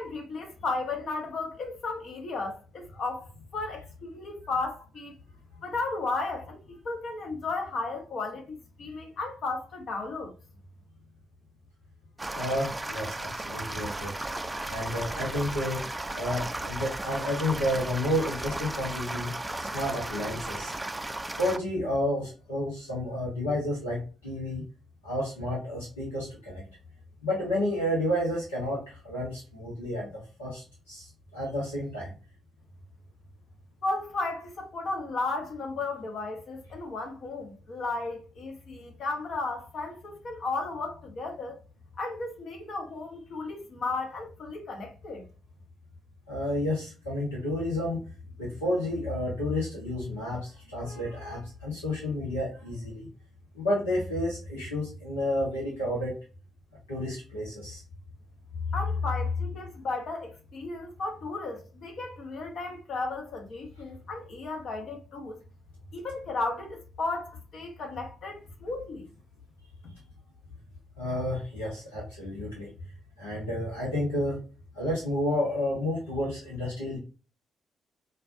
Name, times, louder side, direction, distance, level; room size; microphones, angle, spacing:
voice 1, 0.0-5.1 5.6-8.5 8.8-10.3 33.8-41.6 42.0-45.3 58.7-65.4 65.9-69.1, left 3 dB, 55° left, 1.0 m, -34 dB
sound 1, 12.2-21.6, right 2 dB, 20° right, 0.4 m, -35 dB
voice 2, 12.3-14.1 14.7-15.8 16.1-19.3 19.7-20.7 21.4-24.6 25.0-26.6 27.2-32.1 46.3-48.0 48.4-53.1 53.5-56.2 56.9-57.8 71.0-72.7 73.2-74.4 74.7-77.0, left 1 dB, 85° left, 1.0 m, -31 dB
4.4 x 2.5 x 2.6 m
figure-of-eight pair, 40°, 0 cm